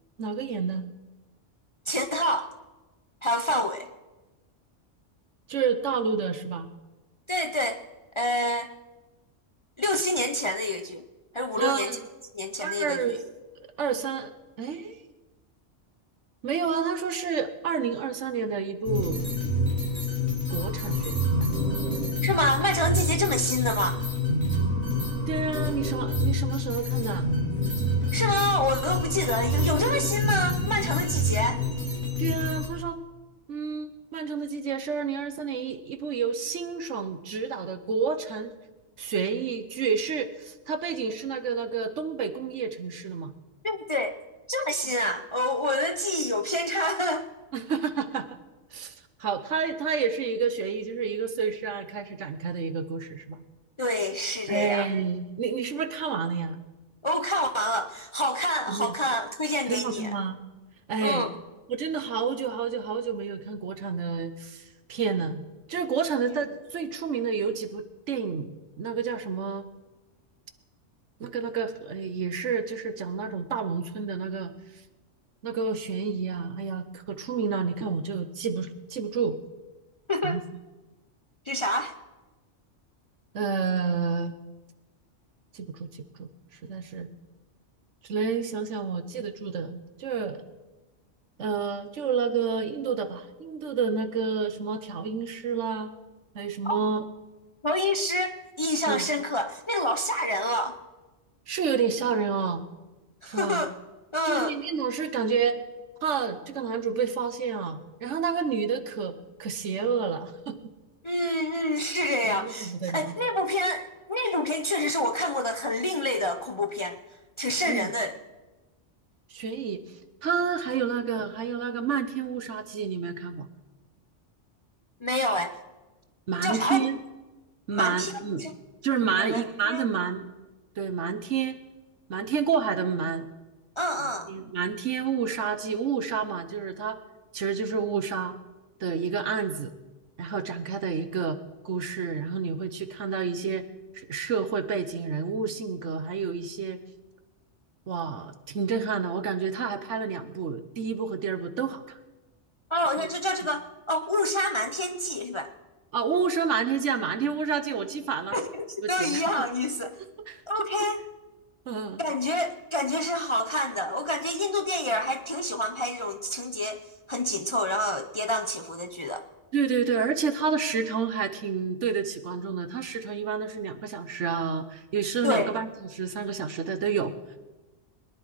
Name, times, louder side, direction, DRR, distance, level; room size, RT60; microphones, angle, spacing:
voice 1, 0.2-0.9 5.5-6.7 11.6-12.0 12.6-13.2 13.8-14.3 14.6-15.0 16.4-19.2 20.5-21.5 25.3-27.3 32.2-33.0 33.5-38.5 39.0-43.3 47.5-48.3 48.7-48.9 49.2-53.4 54.5-56.6 58.7-59.0 59.7-60.4 60.9-61.3 61.7-65.4 65.7-69.7 71.2-74.5 75.4-79.4 80.2-80.4 83.3-84.3 85.5-85.9 86.2-86.3 86.6-87.1 88.0-90.4 91.4-95.9 96.3-97.0 98.9-99.1 101.5-102.6 103.2-103.6 104.2-105.6 106.0-110.7 111.2-111.3 112.2-113.2 117.7-117.9 119.3-119.8 120.2-123.5 126.3-127.0 127.7-128.4 128.8-130.3 130.8-131.6 132.1-133.3 134.0-137.0 137.3-138.3 138.8-139.7 140.2-141.4 141.6-143.6 143.9-146.8 147.9-152.0 153.0-153.1 155.9-158.4 158.8-159.2 160.3-160.4 161.7-162.0 169.5-177.1, right 6 dB, 80° right, 10 dB, 1.3 m, -29 dB
voice 2, 1.9-2.5 3.2-3.9 7.3-7.8 8.2-8.7 9.8-11.0 11.3-12.0 12.3-13.2 22.2-24.0 28.1-31.6 43.6-44.2 44.5-47.3 53.8-54.9 57.0-60.1 61.0-61.3 80.1-80.4 81.5-81.9 96.6-96.8 97.6-100.8 103.2-103.7 104.1-104.6 111.0-117.0 117.4-118.2 125.0-125.5 126.4-126.9 127.7-128.5 129.0-129.9 133.8-134.3 152.7-155.5 158.3-159.9 160.5-161.0 162.0-166.8 167.1-169.2 175.2-175.5, left 1 dB, 35° left, 7 dB, 0.5 m, -27 dB
sound 1, 18.8-32.7, left 1 dB, 40° right, 4.6 m, -27 dB
21.5 x 10.5 x 4.8 m, 1.1 s
omnidirectional pair, 1.2 m